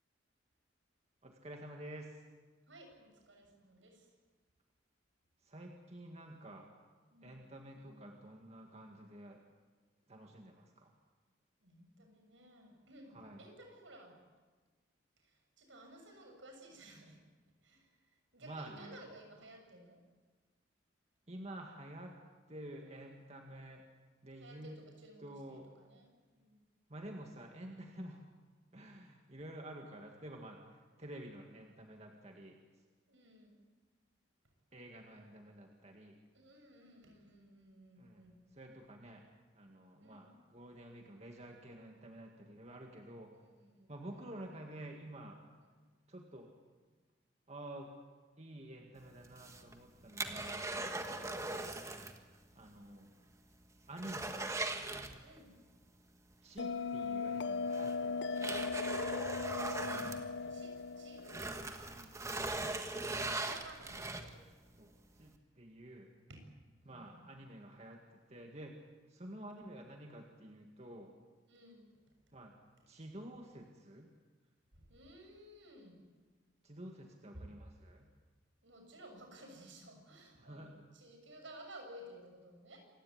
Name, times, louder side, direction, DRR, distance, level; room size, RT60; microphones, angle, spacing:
voice 1, 1.2-2.2 5.4-6.7 7.2-9.4 10.1-10.9 13.1-13.4 18.4-19.0 21.3-22.2 22.5-23.9 24.2-24.8 25.2-25.7 26.9-28.2 28.7-32.6 34.7-36.2 38.0-38.3 38.5-39.3 39.5-43.4 43.9-45.4 46.1-46.5 47.5-47.9 48.4-50.7 52.5-53.1 53.9-54.7 56.4-58.6 61.9-62.6 64.8-66.1 66.8-68.8 69.1-71.2 72.3-72.6 72.9-74.1 76.6-78.1 80.4-80.7, right 1 dB, 35° right, 2 dB, 2.0 m, -50 dB
voice 2, 2.7-4.1 7.1-7.3 7.8-8.1 11.6-14.2 15.2-17.2 17.6-18.0 18.3-20.0 24.4-26.1 26.3-26.6 33.1-33.6 36.3-38.4 40.0-40.3 43.4-44.4 51.0-51.4 55.2-55.5 60.1-61.3 63.3-64.4 66.3-66.4 66.8-67.9 71.5-71.9 74.7-76.0 77.3-77.5 78.6-82.8, right 1 dB, 80° right, 3 dB, 7.0 m, -56 dB
sound 1, 49.2-52.2 52.5-52.6 53.1-53.2 53.5-55.6 57.0-57.1 57.7-60.8 61.2-64.5 65.0-65.1, right 2 dB, 15° right, 1.4 m, -40 dB
Bell, 56.6-61.7, left 4 dB, 65° left, 0.8 m, -38 dB
27.5 x 16.0 x 9.6 m, 1.4 s
head